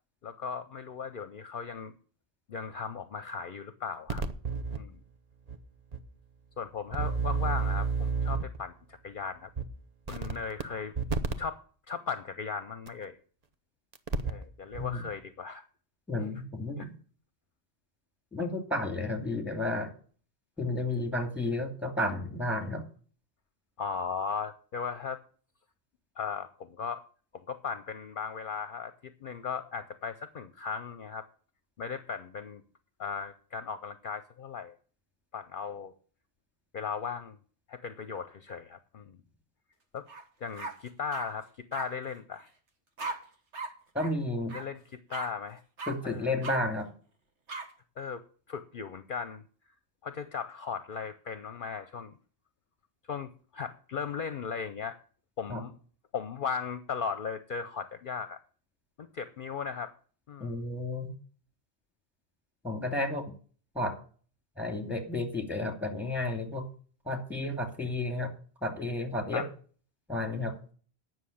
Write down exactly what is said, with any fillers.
แล้วก็ไม่รู้ว่าเดี๋ยวนี้เขายังยังทำออกมาขายอยู่หรือเปล่าครับอืมส่วนผมถ้าว่างๆนะครับผมชอบไปปั่นจักรยานครับคุณเนยเคยชอบชอบปั่นจักรยานมั้งไหมเอ่ยเอออย่าเรียกว่าเคยดีกว่าเหมือนผมไม่ไม่ค่อยปั่นเลยครับพี่แต่ว่าคือมันจะมีบางทีก็ก็ปั่นบ้างครับอ๋อเรียกว่าถ้าเอ่อผมก็ผมก็ปั่นเป็นบางเวลาครับอาทิตย์หนึ่งก็อาจจะไปสักหนึ่งครั้งเงี้ยครับไม่ได้ปั่นเป็นอ่าการออกกำลังกายสักเท่าไหร่ปั่นเอาเวลาว่างให้เป็นประโยชน์เฉยๆครับอืมแล้วอย่างกีตาร์ครับกีตาร์ได้เล่นปะก็มีได้เล่นกีตาร์ไหมฝึกเอฝึกอเล่นบ้างครับเออฝึกอยู่เหมือนกันพอจะจับคอร์ดอะไรเป็นบ้างไหมช่วงช่วงหัดเริ่มเล่นอะไรอย่างเงี้ยผมอ๋อผมวางตลอดเลยเจอคอร์ดยากๆอ่ะมันเจ็บนิ้วนะครับอืม โอ้ผมก็ได้พวกคอร์ดไอ้เบเบสิกเลยครับแบบง่ายๆเลยพวกคอร์ด G คอร์ด C นะครับคอร์ด A คอร์ด F ประมาณนี้ครับ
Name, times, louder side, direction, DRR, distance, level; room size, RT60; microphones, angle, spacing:
voice 1, 0.2-1.9 2.5-4.2 4.7-4.9 6.6-9.5 10.1-10.9 11.4-11.6 11.9-13.2 14.2-15.6 16.3-16.4 16.8-16.9 23.8-25.2 26.2-27.0 27.3-31.3 31.8-32.6 33.0-34.7 35.3-35.9 36.7-37.4 37.7-39.2 39.9-40.0 40.4-42.5 44.5-45.6 46.0-46.3 48.0-49.4 50.0-52.1 53.1-55.0 55.4-55.7 56.1-58.4 59.0-59.9 60.3-60.6 69.3-69.5, left 6 dB, 55° left, 12 dB, 0.8 m, -37 dB
sound 1, 4.1-4.8 5.5-5.6 5.9-6.0 6.9-8.6 9.6-9.7 10.1-10.6 11.0-11.4 12.9-13.0 14.0-14.4 14.7-14.9, right 5 dB, 40° right, 0.8 m, -30 dB
voice 2, 16.1-16.9 18.3-19.9 20.6-22.8 43.9-44.5 45.9-46.9 55.5-55.6 60.4-61.1 62.6-63.2 63.7-63.9 64.6-66.6 67.1-68.3 68.6-69.4 70.1-70.5, left 2 dB, ahead, 4 dB, 2.5 m, -32 dB
sound 2, 40.1-40.2 40.6-41.3 41.7-41.9 43.0-43.2 43.5-43.7 44.0-44.1 44.5-44.6 45.1-45.3 45.8-45.9 46.4-46.6 47.5-47.6, right 3 dB, 85° right, 1.9 m, -37 dB
9.6 x 6.2 x 8.5 m, 0.43 s
omnidirectional pair, 1.1 m